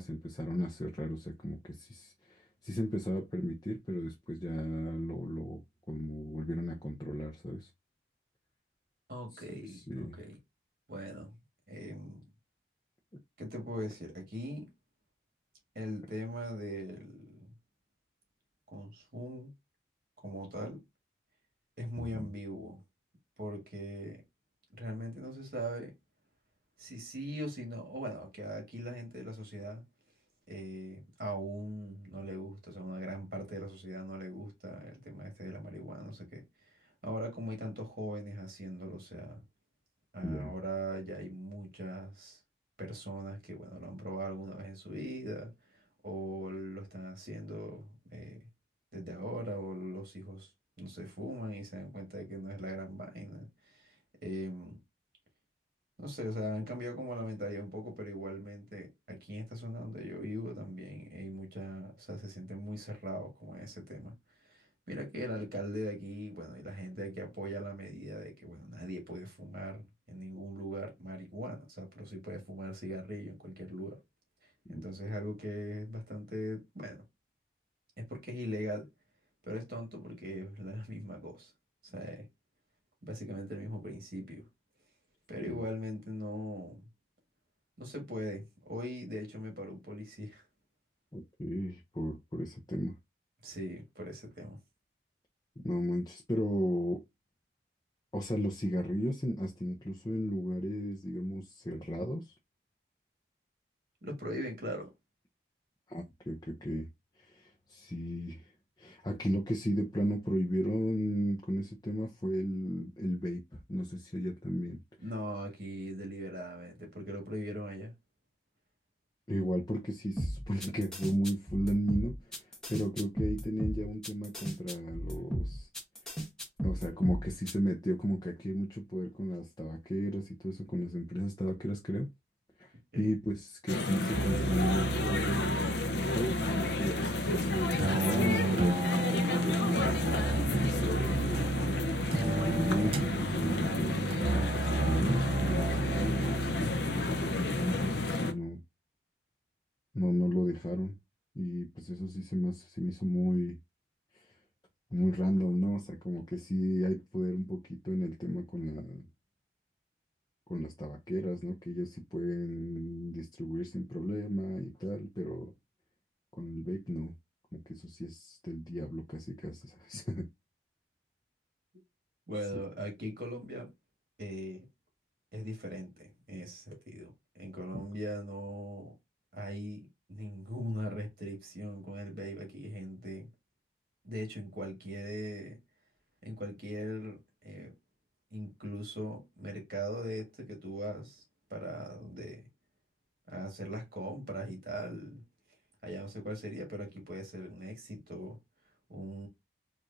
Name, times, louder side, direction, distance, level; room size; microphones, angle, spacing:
voice 1, 0.0-7.7 9.5-10.2 22.0-22.3 40.2-40.5 74.7-74.9 85.5-85.6 91.1-92.9 95.6-97.0 98.1-102.3 105.9-106.9 107.2-108.4 108.8-113.4 113.7-114.8 119.3-125.7 126.6-132.1 132.6-141.7 142.2-148.6 149.9-150.9 151.3-153.6 154.1-154.3 154.9-159.1 160.5-165.5 166.4-167.1 167.5-170.3 177.7-177.8, equal, 20° left, 0.6 m, -34 dB
voice 2, 9.1-10.4 10.9-11.3 11.7-12.2 13.4-14.7 15.7-17.3 18.7-19.5 20.2-20.8 21.8-22.8 23.4-24.2 24.7-25.9 26.8-29.8 30.5-36.4 37.0-39.4 40.1-42.4 42.8-45.5 46.0-48.4 48.9-50.5 50.8-53.9 54.2-54.8 56.0-64.1 64.4-74.0 74.7-77.0 78.0-78.9 79.5-81.5 81.9-82.3 83.0-84.5 85.3-86.9 87.8-90.4 93.4-94.6 104.0-104.9 115.0-117.9 132.9-133.1 172.3-173.7 174.2-174.6 175.3-178.9 179.3-183.3 184.0-185.6 186.2-187.7 188.3-191.2 191.5-192.5 193.3-195.2 195.8-198.4 198.9-199.3, equal, 55° right, 1.7 m, -40 dB
sound 1, 120.2-127.5, equal, 5° left, 1.0 m, -35 dB
sound 2, 133.7-148.3, left 2 dB, 80° left, 0.6 m, -32 dB
sound 3, 134.1-148.1, right 2 dB, 30° right, 0.4 m, -33 dB
4.7 x 2.5 x 2.6 m
head